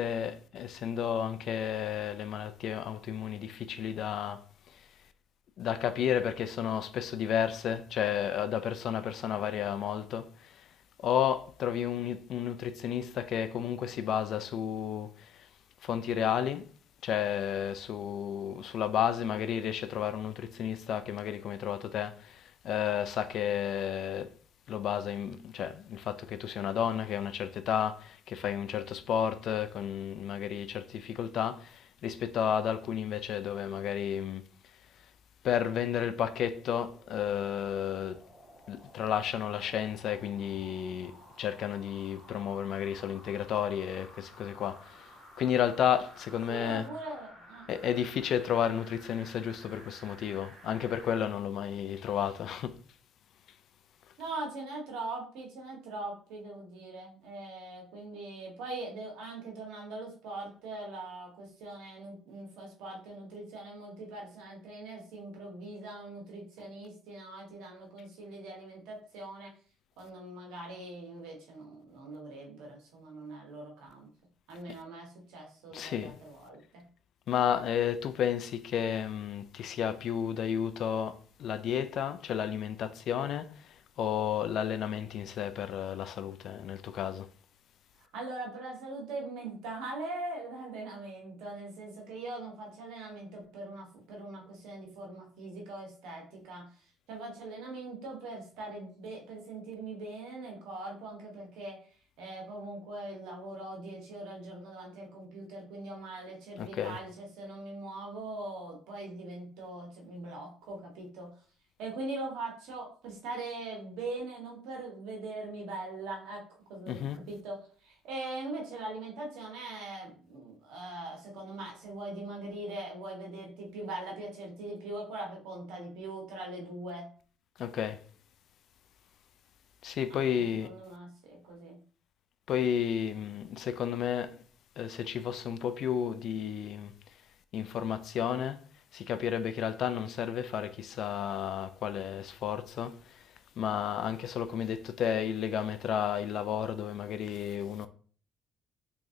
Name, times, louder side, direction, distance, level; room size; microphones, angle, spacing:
voice 1, 0.0-4.4 5.6-10.6 11.0-15.5 15.8-16.7 17.0-24.3 24.7-34.4 35.4-38.2 38.7-45.1 45.4-46.9 47.7-52.8 75.7-76.2 77.3-83.5 84.0-87.3 106.6-107.0 116.9-117.2 127.6-128.0 129.8-130.7 132.5-134.4 134.8-136.9 137.5-138.6 138.9-143.2 143.6-147.9, left 9 dB, 65° left, 0.3 m, -32 dB
sound 1, 36.2-51.1 51.6-51.7, equal, 25° right, 1.7 m, -54 dB
voice 2, 46.5-47.7 54.2-69.5 70.0-74.1 74.5-76.8 88.0-96.6 97.1-101.8 102.2-111.3 111.8-116.4 116.7-127.1 130.1-130.2 130.6-131.8, right 2 dB, 90° right, 1.2 m, -41 dB
3.5 x 3.1 x 2.6 m
cardioid pair, 95°, 0 cm